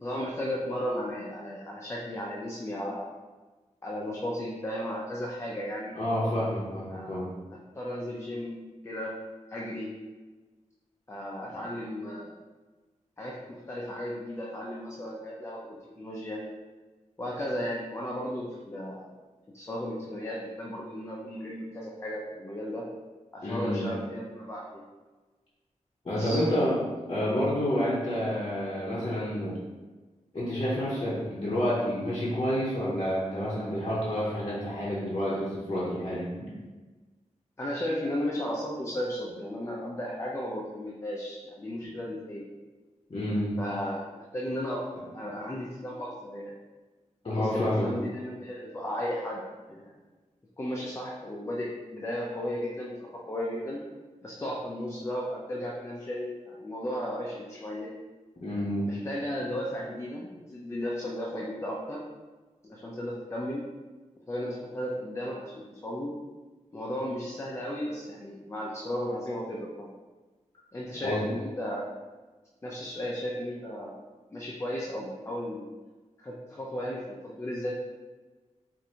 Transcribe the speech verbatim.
طبعا محتاج اتمرن على على على شكلي، على جسمي، على على نشاطي، فاهم، على كذا حاجة يعني. اه فاهمك فاهمك آه، اه. اضطر انزل جيم كده، اجري، آه، اتعلم آه، حاجات مختلفة، حاجات جديدة، اتعلم مثلا حاجات ليها علاقة بالتكنولوجيا وهكذا يعني. وانا برضو في في اتصالات والالكترونيات محتاج برضو ان انا اكون ملم بكذا حاجة في المجال ده عشان اقدر امم. اشتغل فيها فيما بعد يعني. آه طب بس انت آه برضو يعني انت آه مثلا انت شايف نفسك دلوقتي ماشي كويس، ولا انت مثلا بتحاول تغير في حاجات في حياتك دلوقتي مثلا في الوقت الحالي؟ انا شايف ان انا ماشي على سطر وسايب سطر، يعني انا ابدا حاجة وما بكملهاش، يعني دي المشكلة اللي فيا. امم. فمحتاج ان انا أبقى عندي التزام اكتر يعني. اه بحس فاهمك. الالتزام دي دايما هي اللي بتوقع اي حد يعني. بتكون ماشي صح وبادئ بداية قوية جدا وخطوة قوية جدا، بس تقع في النص بقى فترجع تنام تاني، الموضوع رخم شوية. امم. محتاجة دوافع جديدة، تدي لنفسك دوافع جديدة أكتر عشان تقدر تكمل. محتاج إنك تحط هدف قدامك عشان توصل له. الموضوع مش سهل أوي، بس يعني مع الإصرار والعزيمة هتقدر طبعا. أنت شايف إن أنت، نفس السؤال، شايف إن أنت ماشي كويس أو بتحاول خدت خطوة يعني في تطوير الذات؟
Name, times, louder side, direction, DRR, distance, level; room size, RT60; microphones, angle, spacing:
voice 1, 0.0-3.1 3.8-5.9 6.9-7.3 7.7-9.1 9.5-9.9 11.1-12.3 13.2-16.4 17.2-19.1 19.5-22.8 23.3-24.9 26.1-26.4 37.6-42.4 43.6-46.5 47.3-49.4 49.7-49.9 50.6-53.8 54.2-57.9 58.9-62.0 62.6-63.6 64.3-66.1 66.7-69.9 70.7-71.9 72.6-74.0 74.3-75.6 76.2-77.8, equal, 20° left, -3 dB, 0.5 m, -35 dB
voice 2, 6.0-7.3 23.4-23.9 26.0-26.8 27.1-29.5 30.3-36.5 43.1-43.6 47.2-47.9 58.4-58.9 71.0-71.2, equal, 40° left, -7 dB, 0.8 m, -29 dB
4.5 x 2.5 x 2.8 m, 1.3 s
wide cardioid pair, 120°, 13 cm